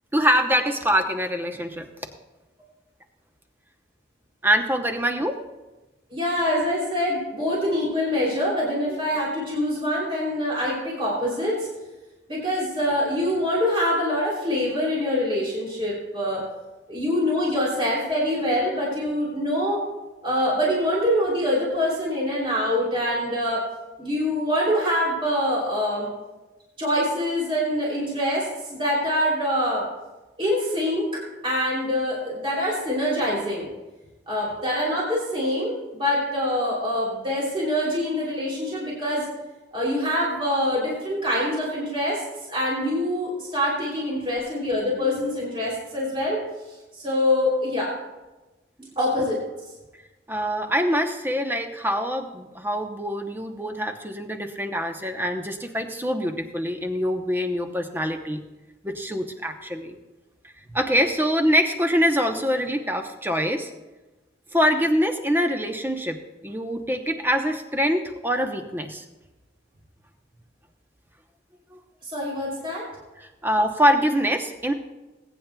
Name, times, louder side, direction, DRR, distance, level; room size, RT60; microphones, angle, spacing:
voice 1, 0.1-1.9 4.4-5.4 48.8-48.9 50.3-58.4 58.8-60.0 60.7-63.7 64.5-69.0 71.7-71.8 73.2-74.7, equal, 10° right, 5 dB, 0.8 m, -24 dB
voice 2, 6.1-11.7 12.3-16.4 16.9-19.8 20.2-23.6 24.0-26.1 26.8-29.8 30.4-31.1 31.4-33.7 34.3-39.2 39.7-42.2 42.5-46.4 46.9-47.9 49.0-49.4 72.1-72.8, left 1 dB, 30° right, -4 dB, 3.1 m, -25 dB
21.0 x 8.9 x 2.3 m, 1.1 s
head